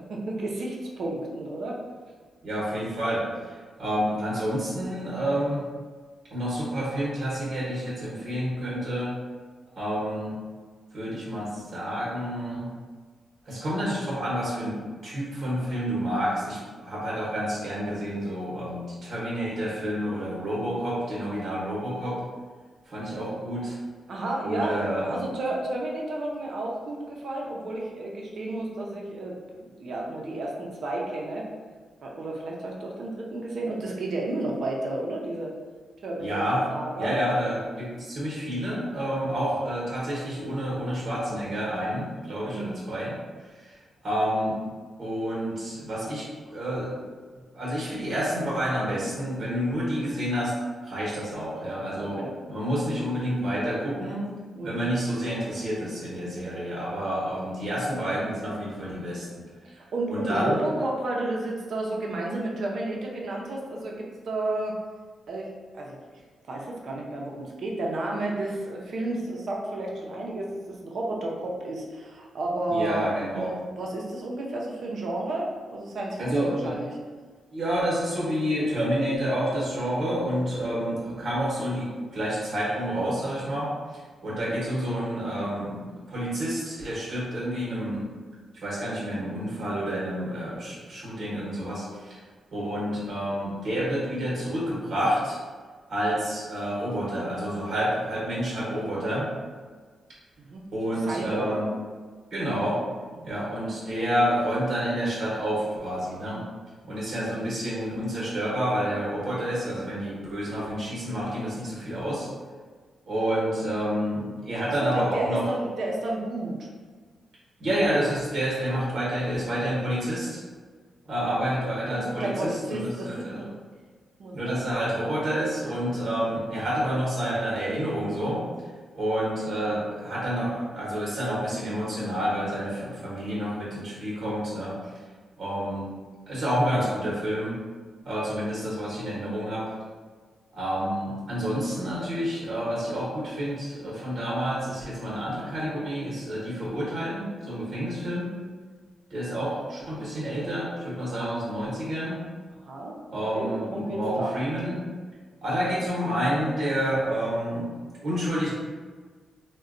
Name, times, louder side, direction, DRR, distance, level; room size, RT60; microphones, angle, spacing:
voice 1, 0.1-1.8 24.1-29.4 29.8-31.5 32.0-35.5 36.0-36.4 36.7-37.2 42.4-42.8 52.0-52.3 54.6-54.9 59.6-64.8 65.3-65.5 65.7-66.2 66.5-76.9 100.4-100.6 101.0-101.6 103.1-103.4 114.8-116.6 122.2-123.5 124.2-124.6 152.6-154.3, right 2 dB, 60° right, -1 dB, 0.6 m, -32 dB
voice 2, 2.4-5.6 6.3-9.1 9.8-10.4 10.9-12.7 13.5-14.8 15.0-22.2 22.9-23.8 24.4-25.3 36.2-36.7 37.0-43.1 43.5-43.7 44.0-44.6 45.0-47.0 47.5-50.5 50.8-52.2 52.5-54.2 54.6-59.4 60.1-60.6 72.7-73.5 76.2-76.7 77.5-88.0 88.5-92.2 92.5-95.4 95.9-99.3 100.7-101.7 102.3-102.8 103.2-106.4 106.9-112.3 113.1-115.5 117.6-120.4 121.1-123.4 124.3-128.4 128.9-134.9 135.4-135.9 136.3-137.5 138.0-139.8 140.5-148.3 149.1-152.2 153.1-154.8 155.4-157.7 158.0-158.5, equal, 45° right, -7 dB, 1.0 m, -29 dB
3.9 x 2.2 x 2.5 m, 1.5 s
wide cardioid pair, 140°, 0 cm